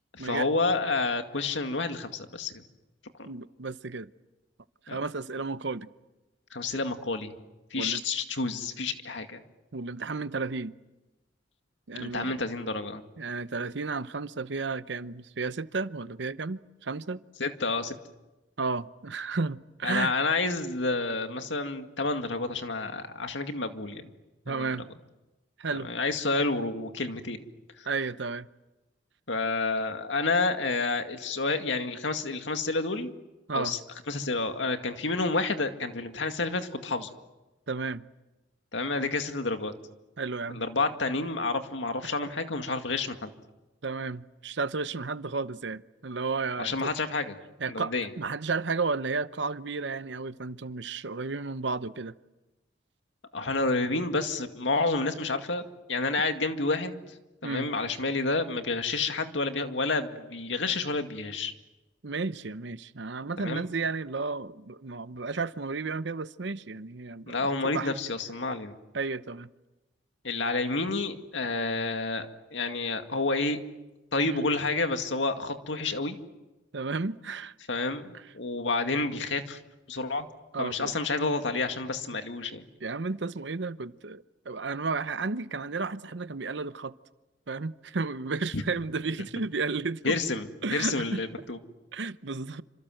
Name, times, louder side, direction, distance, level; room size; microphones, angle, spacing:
voice 1, 0.1-2.6 4.9-5.0 6.5-7.4 7.7-9.4 12.0-13.0 17.4-18.0 19.8-24.1 24.5-24.7 25.8-27.4 27.8-27.9 29.3-33.1 33.5-33.8 34.1-37.1 38.7-39.7 40.5-43.3 46.6-47.3 47.7-48.1 53.3-55.6 55.9-57.0 57.4-61.5 63.4-63.7 67.3-68.7 70.2-73.6 74.1-76.2 77.7-79.6 79.9-80.3 80.6-82.6 88.5-88.6 90.0-91.6, left 3 dB, 80° left, 2.2 m, -29 dB
voice 2, 3.3-4.1 4.9-5.9 7.8-8.0 9.7-10.7 11.9-12.4 13.2-17.2 18.6-20.1 24.5-24.8 25.6-25.9 27.9-28.5 33.5-33.8 37.7-38.0 40.2-40.6 42.3-42.4 43.8-46.9 47.6-52.1 57.4-57.7 62.0-67.9 68.9-69.5 74.3-74.5 76.7-77.5 80.5-81.0 82.8-86.9 87.5-90.2 90.6-91.2 91.9-92.6, right 4 dB, 70° right, 0.8 m, -33 dB
27.5 x 26.0 x 7.8 m
head